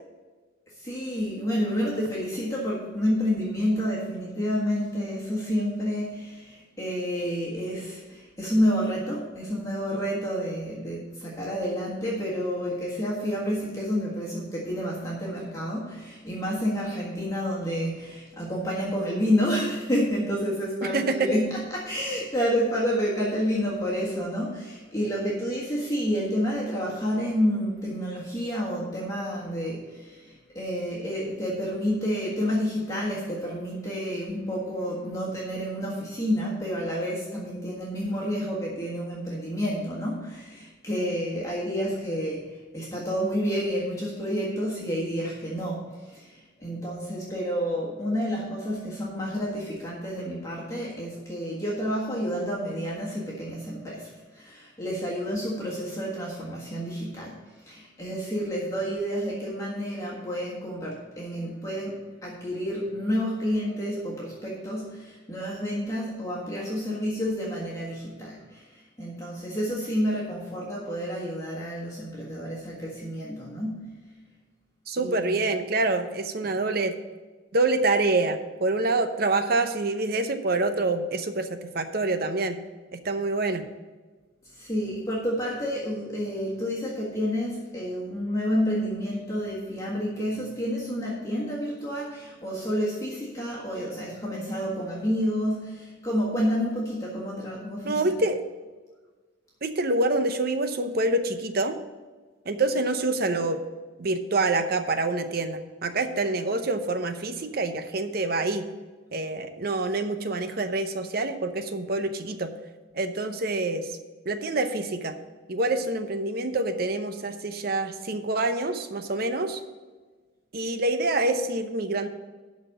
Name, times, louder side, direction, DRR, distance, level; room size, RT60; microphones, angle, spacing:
voice 1, 0.8-45.8 46.0-57.4 57.6-73.9 75.0-75.3 84.5-98.1, equal, 15° left, -5 dB, 1.5 m, -29 dB
voice 2, 20.8-21.3 74.9-76.9 77.5-82.6 82.9-83.6 97.8-98.4 99.6-101.8 102.5-103.6 104.0-108.7 109.1-112.5 112.9-114.0 114.3-115.2 115.5-119.6 120.5-122.1, right 2 dB, 50° right, 8 dB, 0.7 m, -26 dB
12.0 x 4.2 x 7.5 m, 1.3 s
head